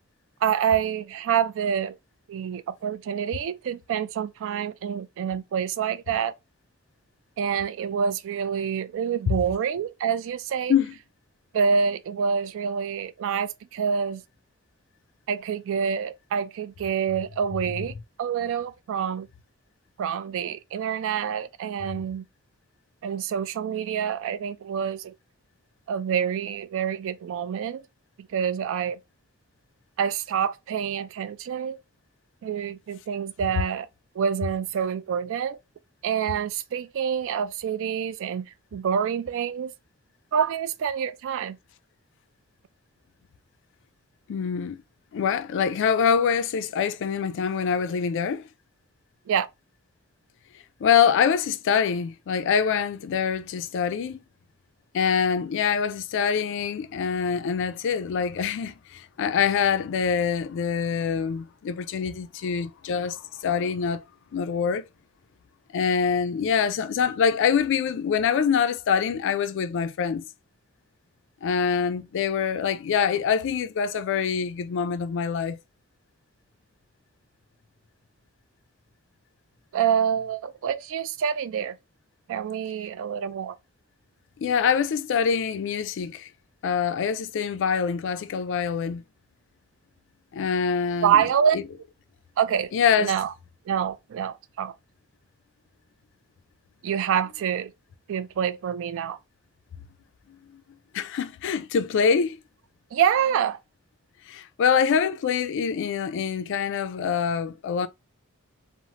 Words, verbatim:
I, I have the the opportunity to spend some time in, in a place like that, and it was really really boring, as you say, but it was really nice because I could get I could get away a little from from the internet and and social media. I think it was a very very good moment because I I stopped paying attention to, to things that wasn't so important. And speaking of cities and boring things, how do you spend your time? Mm, what? Like how how was I spending my time when I was living there? Yeah. Well, I was studying. Like I went there to study, and yeah, I was studying, and, and that's it. Like I, I had the, the the opportunity to just study, not not work. And yeah, some, some like I would be with when I was not studying, I was with my friends, and they were like, yeah, it, I think it was a very good moment of my life. Uh, what do you study there? Tell me a little more. Yeah, I was studying music. Uh, I was studying violin, classical violin, and Violin? it, Okay, yes. no, no, no. Stop. You have to to play for me now. To play. Yeah. Well, I haven't played in in, in kind of uh, a long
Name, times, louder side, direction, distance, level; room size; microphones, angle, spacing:
voice 1, 0.4-2.0 2.3-6.3 7.4-10.7 11.5-14.2 15.3-19.3 20.0-22.2 23.0-25.1 25.9-27.9 28.2-29.0 30.0-31.8 32.4-33.9 34.2-35.6 36.0-38.5 38.7-39.7 40.3-41.6 49.3-49.5 79.7-81.8 82.3-83.6 91.0-91.6 92.4-92.7 93.0-93.3 93.7-94.7 96.8-97.7 98.1-99.2 102.9-103.6, right 7 dB, 65° right, 0.3 m, -27 dB
voice 2, 44.3-44.8 45.1-48.4 50.8-54.2 54.9-64.0 64.3-64.9 65.7-70.2 71.4-75.6 84.4-86.3 86.6-89.0 90.3-91.2 92.7-93.1 100.5-100.6 100.9-102.4 104.3-107.9, left 6 dB, 60° left, 0.3 m, -25 dB
3.0 x 2.1 x 2.8 m
head